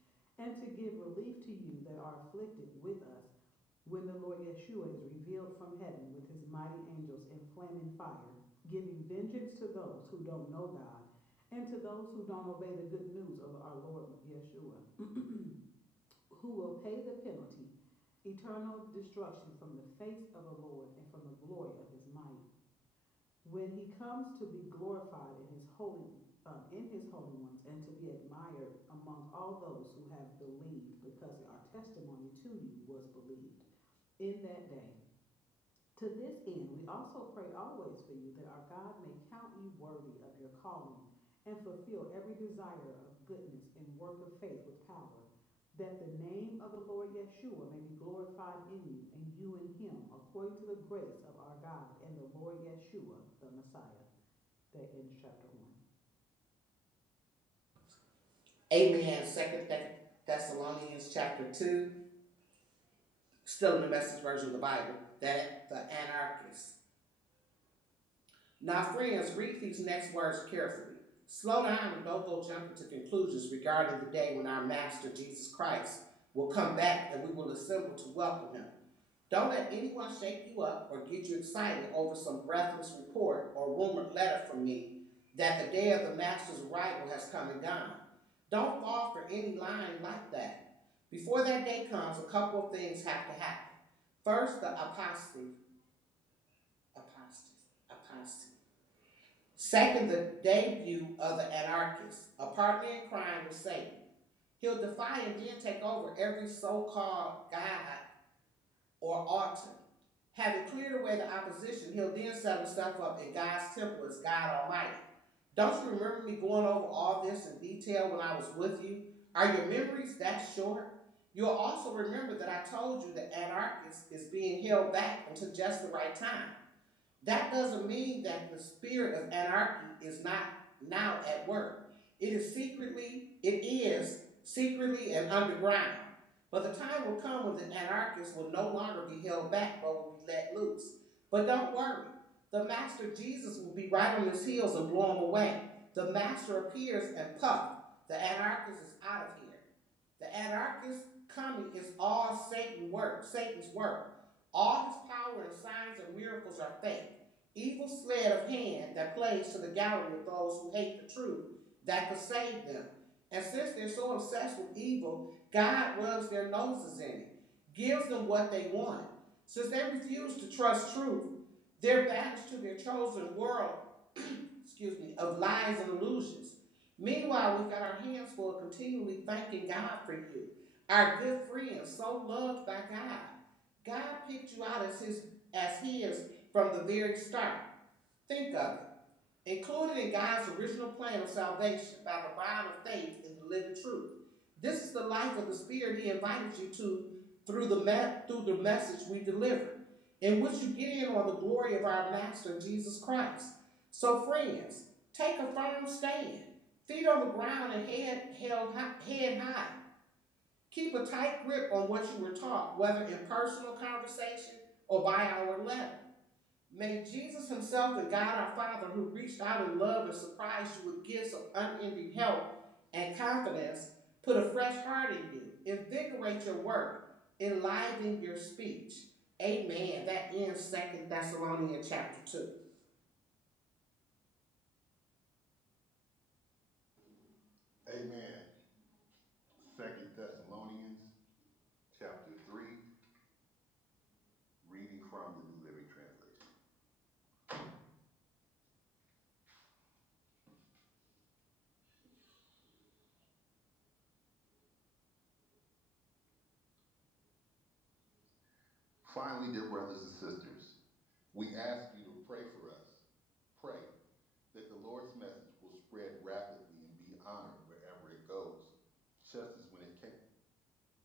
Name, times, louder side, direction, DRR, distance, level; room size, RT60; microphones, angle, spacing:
voice 1, 0.4-3.2 3.9-8.4 8.6-11.0 11.5-15.6 16.3-17.7 18.2-22.4 23.4-33.5 34.2-34.9 36.0-41.0 41.5-44.6 44.9-45.2 45.7-54.0 54.7-55.7, equal, 20° left, -1 dB, 0.9 m, -48 dB
voice 2, 58.7-59.9 60.3-61.9 63.5-66.7 68.6-71.0 71.3-76.0 76.3-78.7 79.3-84.9 85.3-88.0 88.5-90.5 91.1-93.6 94.3-95.5 97.1-97.3 97.9-98.4 99.6-103.8 104.6-108.0 109.0-109.7 110.3-114.9 115.6-119.0 119.3-120.9 121.3-126.5 127.2-130.5 130.8-131.7 132.2-134.2 134.5-136.1 136.5-140.9 141.3-142.0 142.5-145.6 145.9-147.7 148.1-149.6 150.2-151.0 151.3-154.0 154.5-157.0 157.6-161.4 161.8-162.8 163.3-165.2 165.5-167.3 167.7-169.0 169.5-171.2 171.8-173.7 174.2-174.4 174.8-176.5 177.0-180.5 180.9-183.3 183.8-185.2 185.5-186.2 186.5-187.6 188.3-188.8 189.5-194.0 194.6-197.0 197.5-199.7 200.2-203.5 203.9-204.8 205.1-206.4 206.9-209.7 210.7-214.6 214.9-216.0 216.7-222.4 222.9-223.9 224.2-226.9 227.4-229.0 229.4-232.5, right 3 dB, 55° right, 1 dB, 0.6 m, -35 dB
voice 3, 237.0-237.3 237.8-239.2 239.5-241.1 241.9-242.8 244.6-246.5 247.5-247.9 249.5-249.7 250.5-250.8 251.9-252.8 259.0-260.7 261.3-263.0 263.6-263.9 264.5-268.7 269.2-270.1, right 1 dB, 20° right, 0 dB, 0.9 m, -49 dB
3.5 x 2.5 x 3.4 m, 0.78 s
cardioid pair, 90°, 10 cm